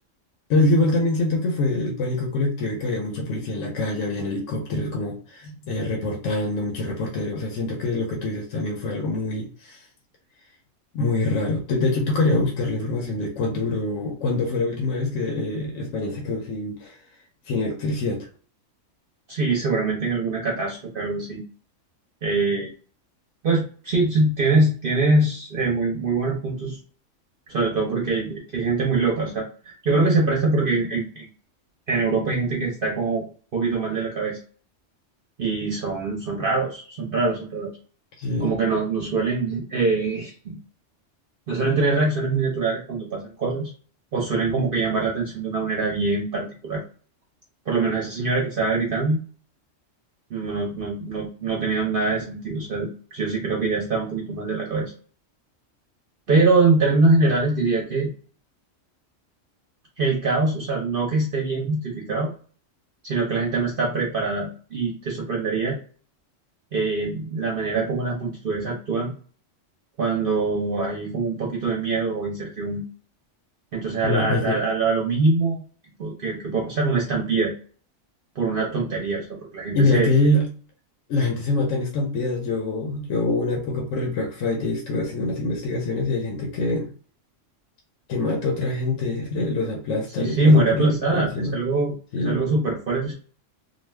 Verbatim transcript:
Pero es que igual también siento que fue el pánico colectivo y que había mucha policía en la calle, habían helicópteros como eh, reportando, muchos reporteros. O sea, siento que lo que tú dices también fue algo muy, muy raro. De, de hecho, tocaría buscar la información de cuánto duró, cuándo fue la última vez que eh, España se quedó sin, sin electricidad. Sí, seguramente en alguna catástrofe, algo así. Eh, pues sí, sí, tienes, tienes eh, muy, muy buenos puntos, sobre todo porque hay, que hay gente muy loca. O sea, yo creo que se presta porque en, en- en Europa hay gente que está como un poquito mal de la cabeza y son, son raros, son raros, son raros. Como Sí, que no, no suelen, eh, no suelen tener reacciones muy naturales cuando pasan cosas o suelen como que llamar la atención de una manera bien particular. Por lo menos esa señora que estaba gritando no, no, no, no tenía nada de sentido. O sea, yo sí creo que ya estaba un poquito más de la cabeza. Pero en términos generales diría que el caos, o sea, no que esté bien justificado, sino que la gente no está preparada y te sorprendería eh, la manera como las multitudes actúan cuando hay como un poquito de miedo o incertidumbre. Entonces, a, la- claro que a sí. la- a la- a lo mínimo que, que puede pasar una estampida por una tontería, o sea, porque la Y gente mira se... que la gente se mata en estampidas. Yo, yo hubo una época por el Black Friday estuve haciendo unas investigaciones y hay gente que, que mata a otra gente, le- los aplasta, Sí, les sí, pasa muere por, por aplastada, es encima. algo, es algo Sí, súper fuerte.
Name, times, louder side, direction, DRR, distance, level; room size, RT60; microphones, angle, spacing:
voice 1, 0.5-9.9 10.9-17.0 17.5-18.3 38.2-38.5 74.0-74.6 79.7-80.5 81.1-86.9 88.1-91.5 92.1-92.4, left 2 dB, 75° left, 0 dB, 0.9 m, -25 dB
voice 2, 19.3-21.4 22.2-22.7 23.4-26.8 27.5-31.3 31.9-33.3 33.5-34.4 35.4-37.7 38.4-40.5 41.5-43.7 44.1-46.8 47.7-49.2 50.3-54.9 56.3-58.1 60.0-62.3 63.0-65.8 66.7-69.1 70.0-72.8 73.7-75.6 76.0-77.5 78.4-80.1 90.2-91.9 92.2-93.1, right 3 dB, 55° right, -1 dB, 0.7 m, -23 dB
2.4 x 2.2 x 3.2 m, 0.41 s
omnidirectional pair, 1.3 m